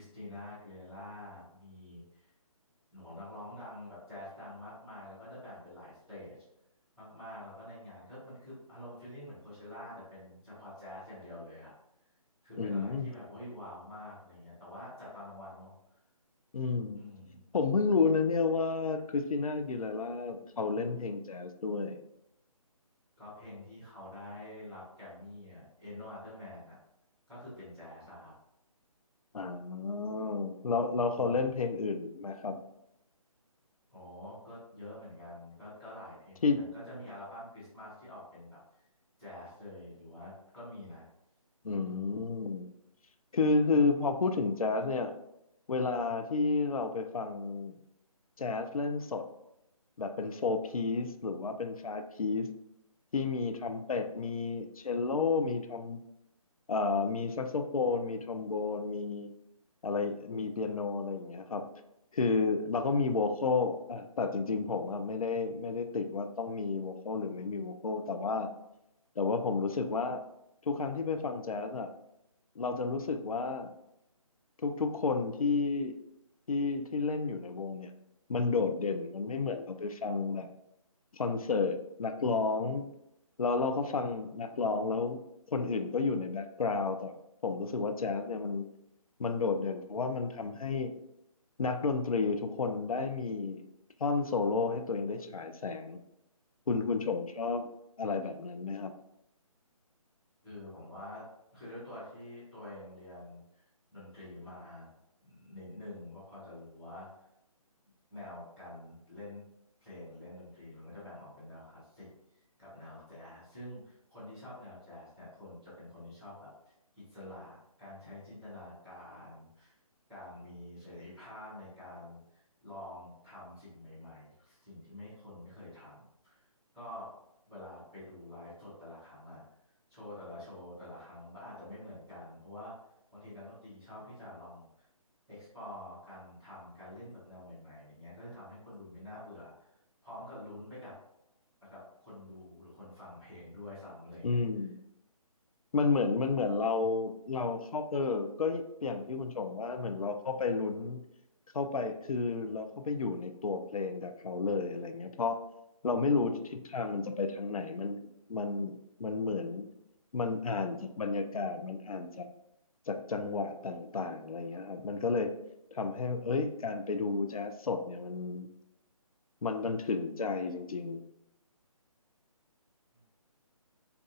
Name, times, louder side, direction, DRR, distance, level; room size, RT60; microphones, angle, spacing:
voice 1, 0.0-2.3 2.9-6.4 7.0-11.7 12.4-16.0 16.9-17.4 23.2-26.8 27.3-28.3 31.1-31.4 33.9-38.6 39.2-41.1 41.6-42.2 100.4-101.3 101.5-103.6 103.9-104.9 105.2-107.2 108.1-109.4 109.8-116.5 117.1-119.8 120.1-126.4 126.7-127.1 127.4-129.4 129.9-132.7 133.1-134.8 135.3-139.7 140.0-140.9 141.7-144.4 172.9-173.0, left 1 dB, ahead, -17 dB, 0.4 m, -47 dB
voice 2, 12.6-13.1 16.5-17.0 17.5-22.0 29.3-32.6 36.4-36.6 41.6-42.7 43.3-45.2 45.7-47.8 48.4-49.2 50.0-52.5 53.1-56.0 56.7-59.3 59.8-61.7 62.1-68.5 69.2-70.2 70.7-71.9 72.6-73.7 74.6-76.0 76.5-77.9 78.3-80.5 81.1-82.9 83.4-85.2 85.5-87.1 87.4-88.7 89.2-90.9 91.6-93.6 94.0-96.0 96.7-97.7 98.0-98.9 144.2-144.8 145.7-151.0 151.5-155.4 155.8-159.7 160.1-162.3 162.9-165.3 165.7-168.5 169.4-171.0, left 4 dB, 70° left, 7 dB, 0.4 m, -31 dB
4.0 x 2.3 x 2.6 m, 0.83 s
figure-of-eight pair, 150°, 19 cm